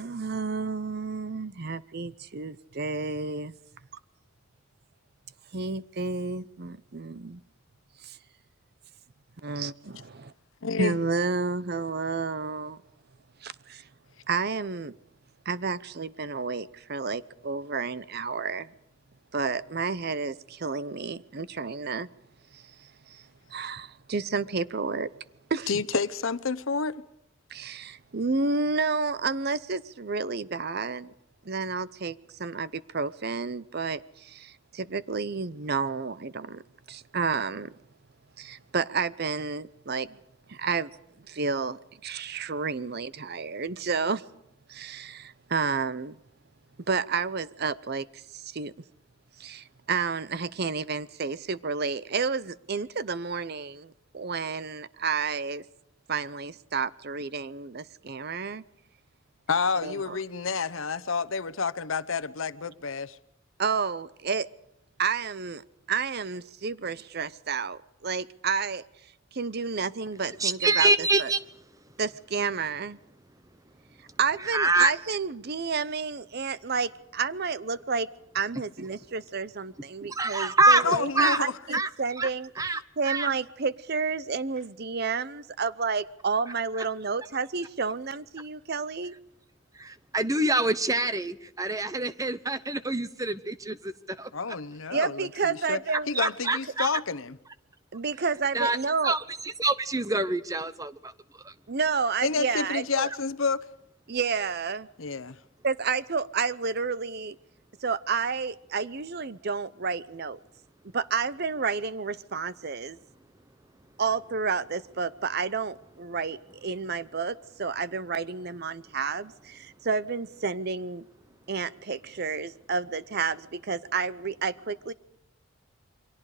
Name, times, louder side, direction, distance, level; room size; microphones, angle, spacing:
voice 1, 0.0-3.5 5.5-7.4 8.0-8.2 9.4-10.3 10.8-12.8 13.4-13.9 14.3-14.9 15.5-18.7 19.3-22.1 22.5-25.1 25.5-25.7 27.5-31.1 31.4-36.6 36.9-37.7 38.4-40.2 40.5-40.9 41.2-44.2 44.7-46.2 46.9-48.7 49.4-55.6 56.1-58.6 59.8-60.2 63.6-64.5 65.0-65.6 65.9-68.8 69.3-70.9 71.2-71.3 72.0-73.0 74.2-78.1 78.3-82.5 83.0-89.1 94.9-96.2 97.9-99.2 101.7-103.1 104.1-104.9 105.6-107.4 107.8-110.4 110.9-113.0 114.0-121.1 121.5-124.9, right 5 dB, 50° right, 0.8 m, -30 dB
voice 2, 10.6-11.0 25.7-27.0 59.5-63.2 80.8-81.6 94.3-95.8 96.1-97.4 102.2-103.7 105.0-105.4, left 4 dB, 80° left, 0.9 m, -29 dB
voice 3, 70.4-71.4 74.5-74.9 80.1-80.9 81.2-81.4 81.7-81.9 82.2-82.3 82.6-82.8 83.1-83.3 89.8-93.9 94.2-94.3 96.1-96.9 98.5-98.8 99.0-99.2 99.6-101.1 101.4-101.5, right 2 dB, 15° right, 0.9 m, -25 dB
29.0 x 23.5 x 5.0 m
head